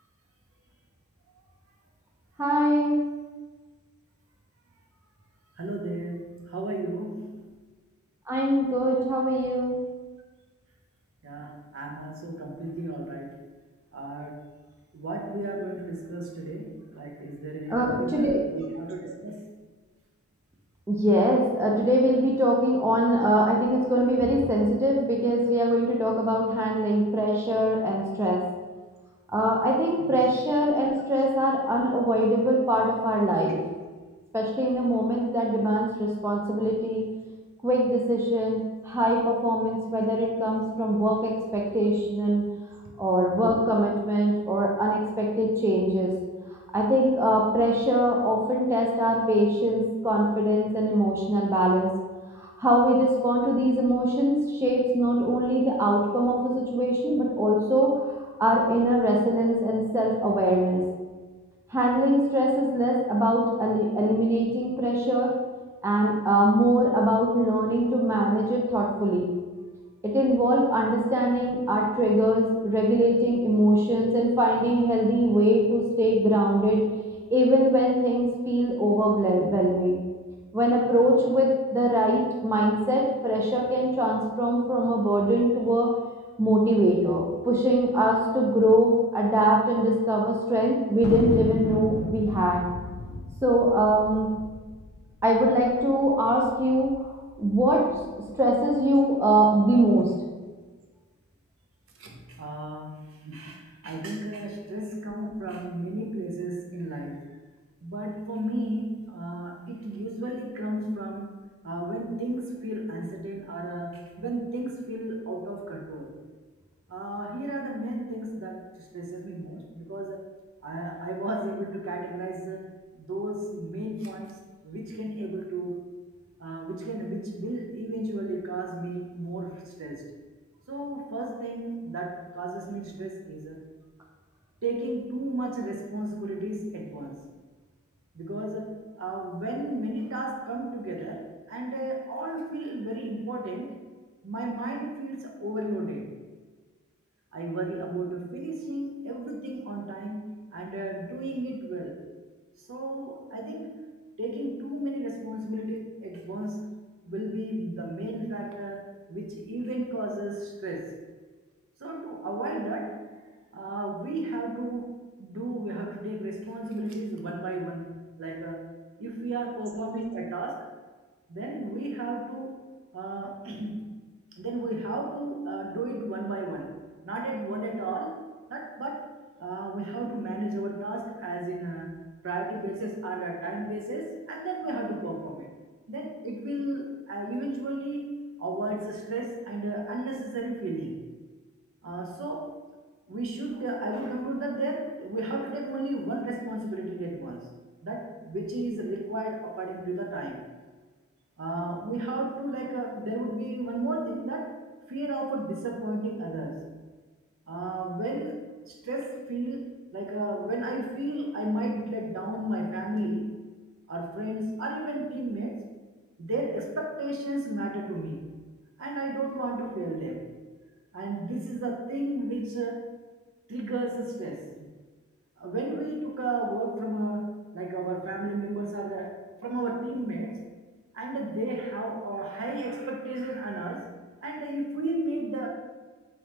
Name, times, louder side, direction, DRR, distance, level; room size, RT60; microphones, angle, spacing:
voice 1, 2.4-3.0 8.3-9.8 17.7-18.4 20.9-28.4 29.3-33.6 34.3-37.0 37.6-42.4 43.0-46.1 46.7-51.9 52.6-57.9 58.4-60.8 61.7-65.3 65.8-69.3 70.0-76.8 77.3-80.0 80.5-85.9 86.4-92.6 93.4-94.3 95.2-96.9 97.4-97.9 98.4-100.1, right 1 dB, 10° right, -2 dB, 0.4 m, -23 dB
voice 2, 5.6-7.5 11.2-13.4 13.9-14.3 14.9-19.6 30.0-30.3 102.0-107.4 107.8-111.4 111.6-116.1 116.9-118.7 118.9-120.3 120.6-124.4 124.6-125.9 126.4-130.1 130.7-133.7 134.6-137.2 138.1-143.8 144.2-146.2 147.3-152.0 152.7-153.9 154.2-161.0 161.8-163.1 163.5-168.7 169.0-170.7 171.3-172.5 172.9-174.0 174.4-176.8 177.0-178.2 178.5-179.1 179.4-182.0 182.2-185.5 185.9-191.0 191.8-192.5 193.1-197.5 197.8-200.4 201.4-204.6 204.9-206.8 207.5-213.4 213.9-215.7 216.2-218.4 218.8-220.3 220.9-222.8 223.5-224.7 225.4-229.2 229.4-230.4 230.9-233.9 234.2-235.5, right 2 dB, 65° right, 1 dB, 0.6 m, -33 dB
Thunder, 91.0-95.9 96.1-96.2 96.4-97.0 97.5-98.7, left 2 dB, 70° left, 0.3 m, -33 dB
3.3 x 3.1 x 2.9 m, 1.3 s
head